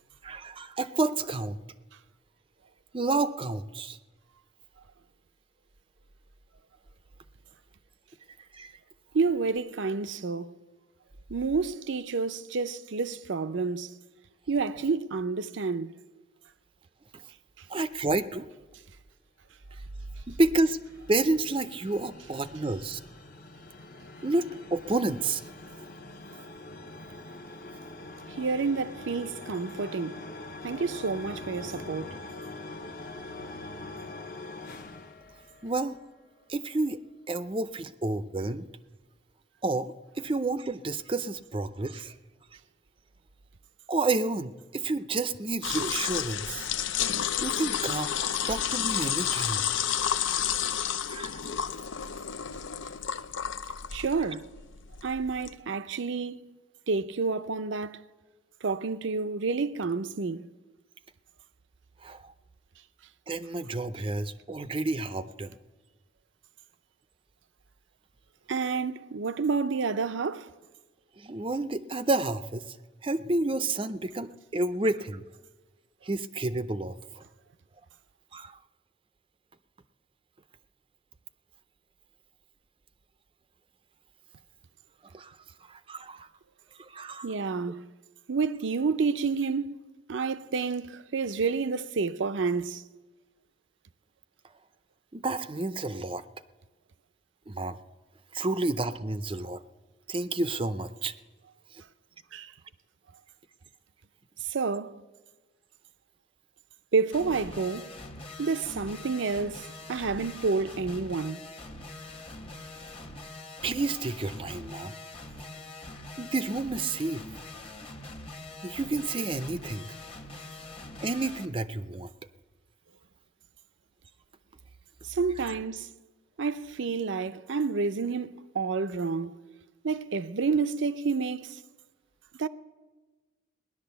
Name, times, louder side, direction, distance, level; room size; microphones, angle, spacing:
voice 1, 0.2-1.6 2.9-4.0 8.5-8.7 17.1-17.2 17.7-18.5 20.3-20.8 21.1-23.0 24.2-25.4 35.6-36.0 36.5-37.0 37.3-38.7 39.6-42.2 43.9-46.7 47.4-48.2 48.5-49.6 51.1-51.3 62.0-62.3 63.3-65.6 71.2-72.8 73.0-75.2 76.0-77.2 78.3-78.6 85.1-85.4 85.7-86.3 86.8-87.3 95.1-96.2 97.5-97.8 98.3-99.6 100.1-101.1 113.6-114.9 116.2-117.2 118.6-119.9 121.0-122.1, right 2 dB, 25° right, 0.5 m, -30 dB
voice 2, 9.1-10.5 11.3-14.0 14.5-15.9 28.4-30.2 30.6-32.1 53.9-54.5 55.0-56.5 56.9-58.0 58.6-60.5 68.5-70.5 87.2-87.9 88.3-89.8 90.1-92.8 102.3-102.5 104.4-105.0 106.9-107.9 108.4-111.4 125.0-125.9 126.4-129.4 129.8-131.6 132.4-132.5, right 4 dB, 75° right, 0.6 m, -29 dB
sound 1, 20.0-36.1, left 2 dB, 45° left, 0.9 m, -44 dB
sound 2, 45.6-55.5, left 9 dB, 75° left, 0.5 m, -31 dB
sound 3, 107.1-121.5, left 2 dB, 30° left, 1.1 m, -44 dB
19.0 x 11.0 x 6.9 m
head